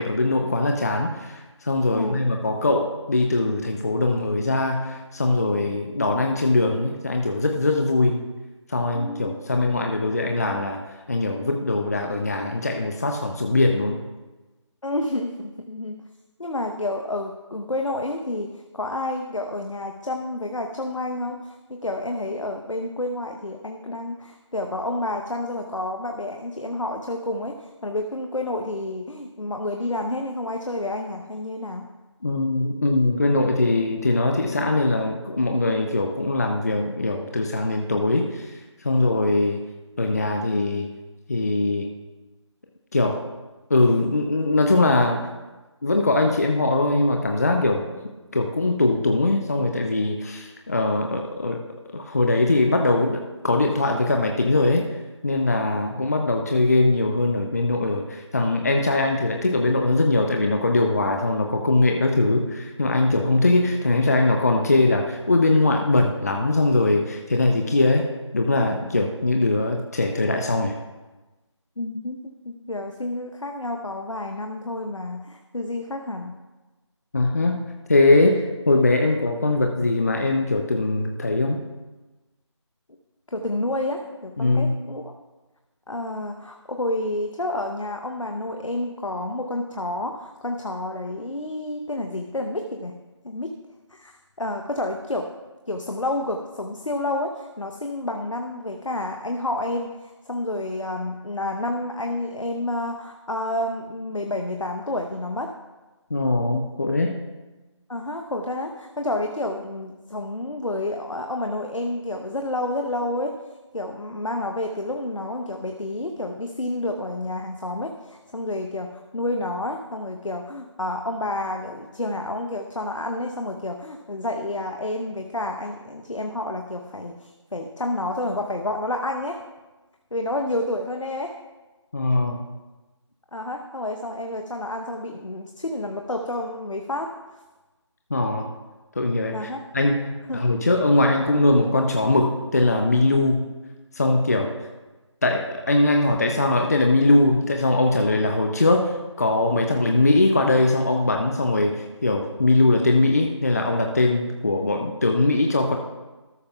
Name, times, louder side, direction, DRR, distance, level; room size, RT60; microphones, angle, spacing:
voice 1, 0.0-8.3 8.7-10.8 11.1-14.0 32.2-39.7 40.0-40.9 41.3-42.0 42.9-43.3 43.7-45.3 45.8-47.9 48.3-51.6 51.9-54.9 55.2-70.8 77.1-81.6 84.4-84.8 106.1-107.3 131.9-132.5 138.1-138.5 139.0-143.5 143.9-144.6 145.2-155.8, left 2 dB, 30° left, 3 dB, 0.5 m, -21 dB
voice 2, 1.9-2.3 8.9-9.4 14.8-16.0 16.4-31.9 71.8-76.3 83.3-85.2 85.9-92.9 93.2-93.5 93.9-95.3 95.7-105.5 107.9-113.4 113.7-129.4 130.1-131.4 133.3-137.1 139.3-139.6 140.3-140.4, left 1 dB, 85° left, 4 dB, 0.9 m, -29 dB
13.0 x 11.5 x 2.3 m, 1.2 s
figure-of-eight pair, 165°, 16 cm